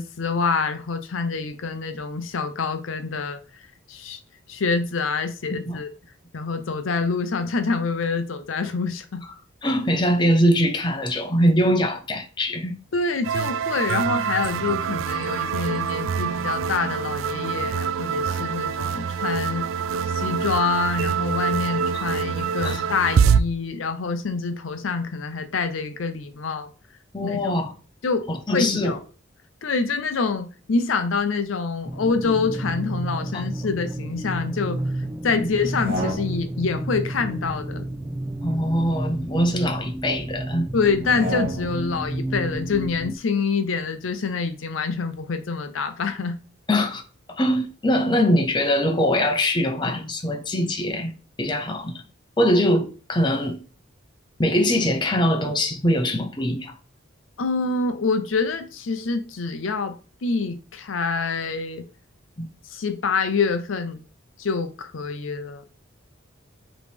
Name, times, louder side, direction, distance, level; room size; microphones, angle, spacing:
voice 1, 0.0-3.4 3.9-4.2 4.5-5.9 6.3-9.2 12.9-19.7 20.0-26.7 27.2-27.4 28.0-28.3 28.5-29.0 29.6-34.8 35.2-37.9 40.7-46.4 57.4-61.8 62.7-64.0 64.4-65.6, left 4 dB, 85° left, 0.6 m, -26 dB
voice 2, 9.6-12.8 21.9-22.1 22.6-22.8 27.1-27.7 28.3-29.0 33.3-33.4 38.4-40.7 46.7-47.0 47.3-51.1 51.4-52.0 52.4-53.6 54.4-56.7 62.4-62.5, equal, 25° left, 0.7 m, -22 dB
sound 1, 13.2-23.4, right 6 dB, 85° right, 0.3 m, -25 dB
sound 2, 31.9-43.2, right 1 dB, 5° right, 0.4 m, -31 dB
sound 3, 35.6-36.7 38.0-39.6 40.9-41.9, right 1 dB, 55° right, 1.0 m, -33 dB
5.0 x 3.1 x 3.4 m
head